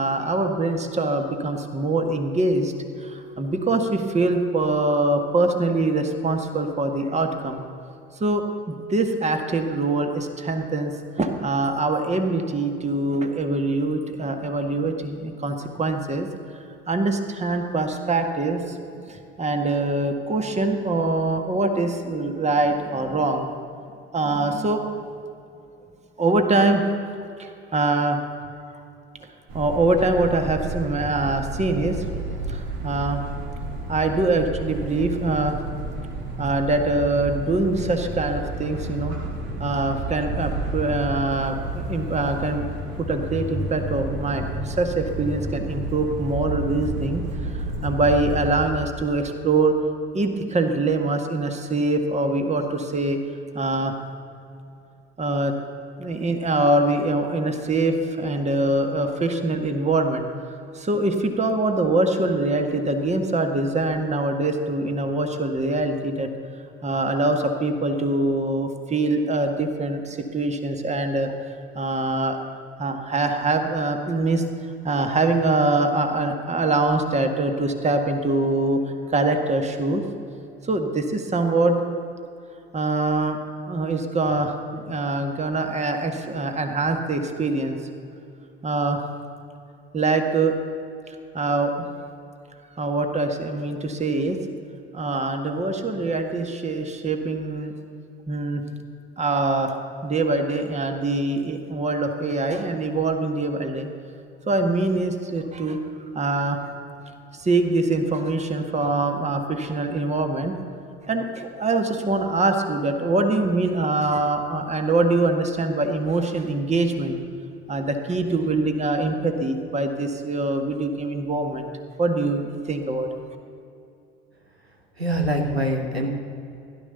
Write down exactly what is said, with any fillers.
our brain st- becomes more engaged uh, because we feel per- personally responsible for the outcome. So, this active role strengthens uh, our ability to evaluate, uh, evaluate consequences, understand perspectives, and uh, question uh, what is right or wrong. Uh, so, over time, uh, uh, over time, what I have seen, uh, seen is uh, I do actually believe uh, uh, that uh, doing such kind of things, you know, uh, can uh, p- uh, imp- uh, can put a great impact on mind. Such experience can improve moral reasoning uh, by allowing us to explore ethical dilemmas in a safe, or we ought to say, uh, uh, in, or we, you know, in a safe and uh, uh, fictional environment. So, if we talk about the virtual reality, the games are designed nowadays to in a virtual reality that uh, allows a people to feel uh, different situations and uh, uh, ha- have uh, means uh, having a, a, a allowance that uh, to step into character shoes. So this is somewhat uh, uh, is go- uh, gonna uh, ex- uh, enhance the experience. Uh, like uh, uh, uh, what I say- mean to say is uh, the virtual reality is sh- shaping mm, uh, day by day uh, the world of A I and evolving day by day. So I mean is to uh, seek this information from a fictional environment. And I just want to ask you that what do you mean uh, uh, and what do you understand by emotion engagement? Uh, the key to building uh, empathy by this uh, video game involvement. What do you think about it? Yeah, like by em-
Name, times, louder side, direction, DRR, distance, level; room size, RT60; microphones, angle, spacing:
voice 1, 0.0-2.7 3.0-7.6 8.2-16.3 16.9-18.8 19.1-23.5 24.1-24.9 26.2-27.0 27.4-28.2 29.5-32.1 32.5-33.2 33.9-35.6 36.4-39.1 39.6-42.6 43.0-49.7 50.1-53.2 53.6-53.9 55.2-55.5 56.0-60.3 60.8-66.3 66.8-71.3 71.8-72.4 72.8-74.4 74.8-78.8 79.1-80.1 80.6-81.7 82.7-83.4 83.7-87.8 88.6-89.0 89.9-90.6 91.3-91.7 92.8-94.4 94.9-97.7 98.3-98.6 99.2-99.8 100.0-103.9 104.5-105.8 106.2-106.6 107.3-110.6 111.1-117.2 117.7-121.7 122.0-123.1, right 2 dB, 20° right, 6 dB, 1.8 m, -23 dB
sound 1, 29.5-48.7, right 2 dB, 50° right, 2.2 m, -31 dB
voice 2, 125.0-126.1, right 1 dB, 90° right, 4 dB, 1.4 m, -24 dB
16.0 x 12.0 x 6.9 m, 2.7 s
figure-of-eight pair, 60°, 30 cm